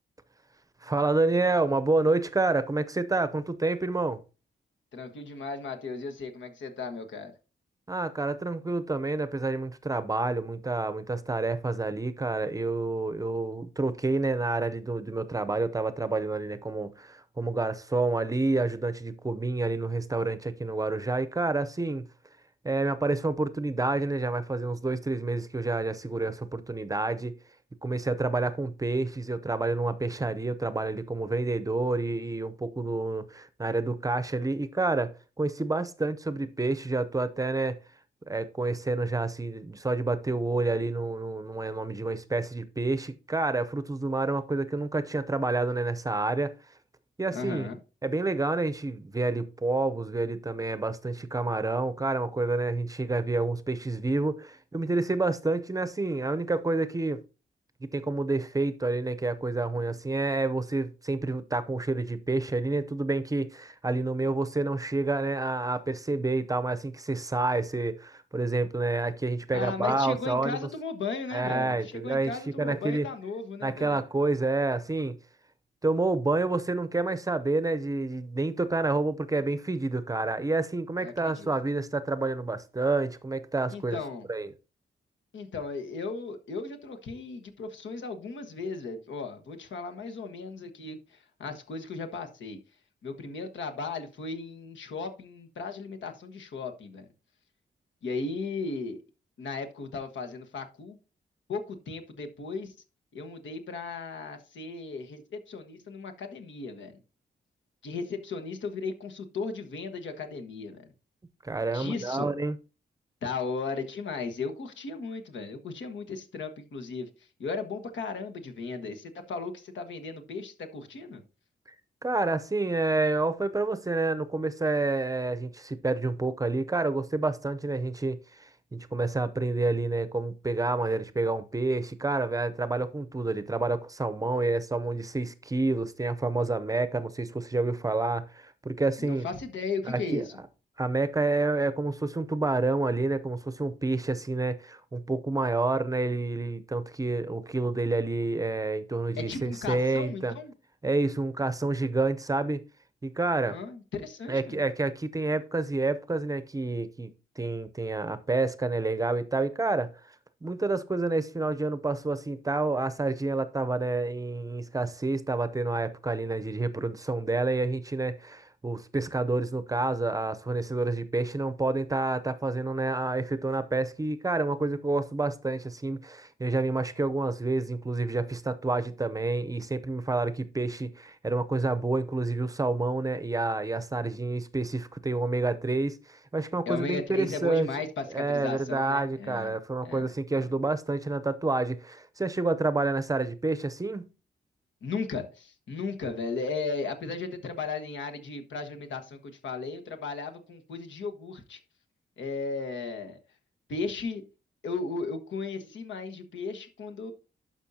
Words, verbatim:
Fala, Daniel. Uma boa noite, cara. Como é que você tá? Quanto tempo, irmão? Tranquilo demais, Matheus. Eu sei como é que você tá, meu cara. Ah, cara, tranquilo também, né? Apesar de muito trabalho, muita, muitas tarefas ali, cara. Eu, eu troquei, né, na área ali do, do meu trabalho. Eu tava trabalhando ali, né, como, como garçom ali, ajudante de cozinha ali no restaurante aqui no Guarujá. E, cara, assim. É, me apareceu uma oportunidade, né? Já vai fazer uns dois, três meses que eu já, já segurei essa oportunidade e comecei a trabalhar com peixes. Eu trabalho numa peixaria, eu trabalho ali como vendedor e, e um pouco no- na área do caixa ali. E, cara, conheci bastante sobre peixe, já tô até, né, é, conhecendo já, assim, só de bater o olho ali no, no, no é nome de uma espécie de peixe. Cara, frutos do mar é uma coisa que eu nunca tinha trabalhado, né, nessa área. E assim, Aham. é bem legal, né? A gente vê ali povos, vê ali também é bastante camarão, cara, é uma coisa, né? A gente chega a ver alguns peixes vivos. Eu me interessei bastante, né? Assim, a única coisa que, que tem como defeito ali, né? Que é a coisa ruim, assim, é você sempre estar com o cheiro de peixe ali, né? Tudo bem que ali no meio você não chega, né, a, a perceber e tal, mas assim que você sai, você, por exemplo, né? Aqui a gente pega Ah, mas chegou balsa, em casa, ônibus, tomou banho, né, velho? é, Chegou entendeu? em A gente casa, fica tomou banho, tá naquele, novo, né, naquela cara? coisa, é, assim. Tomou o banho, você não quer mais saber, né, de, de nem tocar na roupa porque é bem fedido, cara. E assim, como é Eu que tá a sua acredito. vida? Você tá trabalhando bastante? Como é que tá as coisas por Então, aí? então, eu, eu já troquei de profissões algumas vezes, velho. Ó, vou te falar mais ou menos aqui as coisas que eu já passei. Meu primeiro trabalho foi em shopping, praça de alimentação de shopping, velho. E aí, na época eu tava fazendo facul, pouco tempo depois eu mudei pra ser recepcionista numa academia, velho. De recepcionista eu virei consultor de venda de academia, velho. Caramba, da hora, Disso, hein? da hora demais. Eu curtia muito, velho. Eu curtia muito esse trampo, inclusive. Eu era bom pra caramba de venda. E você tá, falou que você tá vendendo peixe, você tá curtindo? Cara, assim, é, eu falei pra você, né? No começo é, a gente se perde um pouco ali. Cara, eu gostei bastante, né? A gente, a gente começa a aprender ali, né? Como pegar, a maneira de pegar um peixe. Cara, velho, trabalha com tudo ali. Trabalha com salmão, e é salmão de seis quilos. Tem a famosa Meca, não sei se você já ouviu falar. Porque, Não assim, faço ideia. O que que é aqui, isso? a a Meca é, é como se fosse um tubarão ali, né? Como se fosse um peixe, assim, né? Um pouco maior, né? Ele, ele- tanto que o quilo dele ali é em torno É de tipo um cação, sessenta. então? É isso, um cação gigante, sabe? E, cara, Ah, é interessante, que, é velho. que aqui tem épocas e épocas, né? Que, que tem, tem a, a pesca, né? Legal e tal. E, cara, muitas das coisas nesse final de ano passou assim e tal. A sardinha, ela tava, né, em escassez, tava tendo a época ali, né, de reprodução dela. E a gente, né, os pescadores, no caso, as fornecedoras de peixe, não podem estar tá, tá fazendo, né, a, efetuando a pesca. E, cara, é uma coisa que eu gosto bastante, assim. Eu já me machuquei algumas vezes, inclusive já fiz tatuagem também. E sempre me falaram que peixe era uma coisa boa, inclusive o salmão, né? E a, e a sardinha em específico tem o ômega três. Eu acho que é uma É, o coisa bem ômega três é bom interessante. demais para É cicatrização, né? verdade, cara. Foi uma É, coisa é. assim que ajudou bastante na tatuagem. Você já chegou a trabalhar nessa área de peixe assim? Nunca, nunca, velho. É, apesar de eu ter trabalhado em área de prazo de alimentação que eu te falei, eu trabalhava com coisa de iogurte. É, peixe, eu, eu eu conheci mais de peixe quando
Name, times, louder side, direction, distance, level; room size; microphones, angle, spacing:
voice 1, 0.8-4.2 7.9-22.1 22.6-27.3 27.8-35.1 35.4-37.8 38.3-46.5 47.2-47.7 48.0-57.2 57.9-70.6 71.3-72.3 72.6-73.1 73.6-75.2 75.8-84.0 84.3-84.5 111.4-112.6 122.0-139.2 139.9-140.2 140.8-150.3 150.8-152.6 153.0-153.6 154.3-157.1 157.4-160.1 160.4-187.7 188.1-194.0, right 3 dB, 20° right, 0.6 m, -28 dB
voice 2, 4.9-7.3 47.3-47.8 69.5-74.0 81.0-81.5 83.7-84.3 85.3-92.6 93.0-97.1 98.0-99.0 99.4-101.0 101.5-102.7 103.1-107.0 107.8-110.9 111.7-112.3 113.2-121.2 139.0-140.4 149.2-150.5 153.5-154.6 186.7-189.5 189.8-190.5 194.8-201.6 202.2-203.2 203.7-204.2 204.6-207.1, left 4 dB, 85° left, 1.4 m, -36 dB
11.5 x 5.4 x 2.7 m
wide cardioid pair, 125°, 19 cm